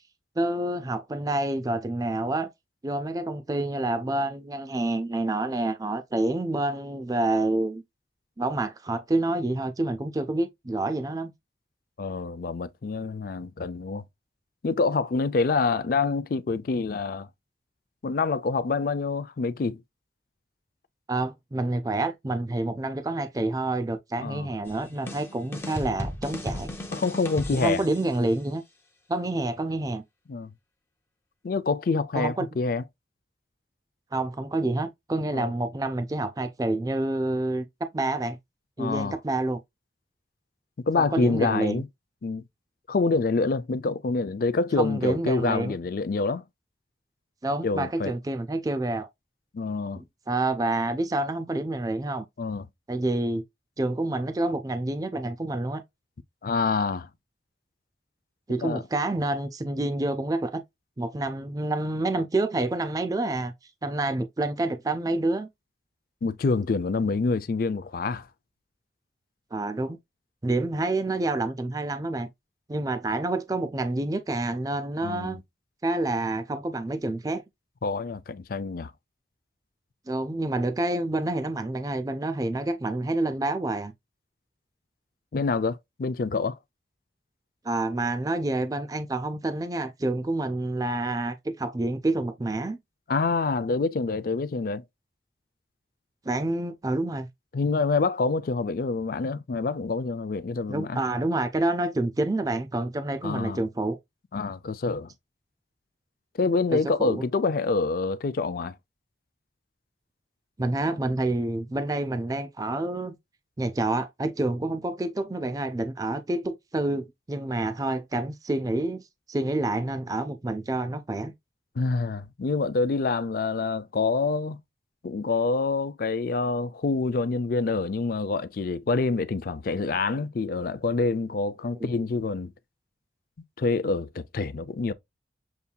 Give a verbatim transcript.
Cứ học bên đây rồi chừng nào á, vô mấy cái công ty như là bên ngân hàng này nọ nè, họ tuyển bên về bảo mật, họ cứ nói vậy thôi chứ mình cũng chưa có biết rõ về nó lắm. Ờ, bảo mật như ngân hàng cần đúng không? Như cậu học nên thế là đang thi cuối kỳ là một năm là cậu học bao bao nhiêu mấy kỳ? Ờ, mình thì khỏe, mình thì một năm chỉ có hai kỳ thôi, được cả nghỉ Ờ, hè nữa nên thấy cũng khá là trống trải, không không có kỳ không hè. có điểm rèn luyện gì hết. Có nghỉ hè, có nghỉ hè, Ờ. Như có kỳ học cũng hè không có không kỳ hè. không không có gì hết. Có nghĩa là Ờ. một năm mình chỉ học hai kỳ như cấp ba bạn, y gian Ờ. cấp ba luôn, Có không ba có kỳ điểm rèn dài. luyện, Ừ. Không có điểm rèn luyện luôn. Bên cậu không điểm rèn thấy các trường không kiểu điểm kêu rèn gào điểm luyện. rèn luyện nhiều lắm. Đúng, ba Kiểu cái phải trường kia mình thấy kêu gào. ờ À, và biết sao nó không có điểm rèn luyện không? ờ Tại vì trường của mình nó chỉ có một ngành duy nhất là ngành của mình luôn á, à chỉ có một ờ cái nên sinh viên vô cũng rất là ít. Một năm năm mấy năm trước thầy có năm mấy đứa à, năm nay bụt lên cái được tám mấy đứa. một trường tuyển có năm mấy người sinh viên một khóa à? À đúng, điểm thấy nó dao động tầm hai lăm đó bạn, nhưng mà tại nó có có một ngành duy nhất à nên Ừ. nó khá là không có bằng mấy trường khác. Khó nhờ, cạnh tranh nhỉ. Đúng, nhưng mà được cái bên đó thì nó mạnh bạn ơi, bên đó thì nó rất mạnh, thấy nó lên báo hoài à. Bên nào cơ? Bên trường cậu á? À, mà nó về bên an toàn thông tin đó nha, trường của mình là cái học viện kỹ thuật mật mã. À, tớ biết trường đấy, tớ biết trường đấy. Bạn ờ đúng rồi, Thì ngoài, ngoài Bắc có một trường học viện kỹ thuật mật mã nữa. Ngoài Bắc cũng có một trường học viện kỹ thuật mật đúng mã. à đúng rồi, cái đó nó trường chính đó bạn, còn trong đây của mình là À, trường phụ, à cơ sở. Thế bên cơ đấy sở cậu ở ký phụ. túc hay ở thuê trọ ngoài? Mình hả, mình thì bên đây mình đang ở nhà trọ, ở trường cũng không có ký túc nữa bạn ơi, định ở ký túc tư nhưng mà thôi cảm suy nghĩ suy nghĩ lại nên ở một mình cho nó khỏe. À, như bọn tớ đi làm là là có cũng có cái ờ, khu cho nhân viên ở nhưng mà gọi chỉ để qua đêm để thỉnh thoảng chạy dự án ấy, thì ở lại qua đêm có căng tin chứ còn thuê ở tập thể nó cũng nhiều.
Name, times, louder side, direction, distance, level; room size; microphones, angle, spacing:
voice 1, 0.4-2.5 2.8-7.8 8.4-11.3 21.1-26.7 27.5-28.6 29.1-30.0 32.1-32.5 34.1-38.4 38.8-39.6 41.0-41.8 44.8-45.7 47.4-49.1 50.0-52.3 52.9-53.4 53.8-55.8 58.5-60.6 61.0-63.5 63.8-65.5 69.5-70.0 70.4-72.3 72.7-75.4 75.8-77.4 80.1-83.9 87.6-92.8 96.3-97.3 100.7-104.0 106.7-107.2 110.6-113.1 113.6-119.0 119.3-121.3 131.8-131.9, right 2 dB, 20° right, 0.4 m, -28 dB
voice 2, 12.0-14.0 14.6-17.3 18.0-19.8 24.2-24.5 26.9-27.8 30.3-30.5 31.4-32.8 35.3-35.5 38.8-39.2 40.9-41.9 42.2-42.4 42.9-46.4 47.6-48.1 49.5-50.0 52.4-52.7 56.4-57.1 58.6-58.8 66.2-68.3 75.0-75.4 77.8-78.9 85.3-86.6 93.1-94.8 97.5-101.0 103.2-103.6 104.3-105.1 106.4-108.8 121.8-124.6 125.0-132.5 133.6-134.9, left 4 dB, 50° left, 0.4 m, -26 dB
sound 1, 24.7-28.2, left 1 dB, 15° left, 0.7 m, -35 dB
7.0 x 2.6 x 2.2 m
head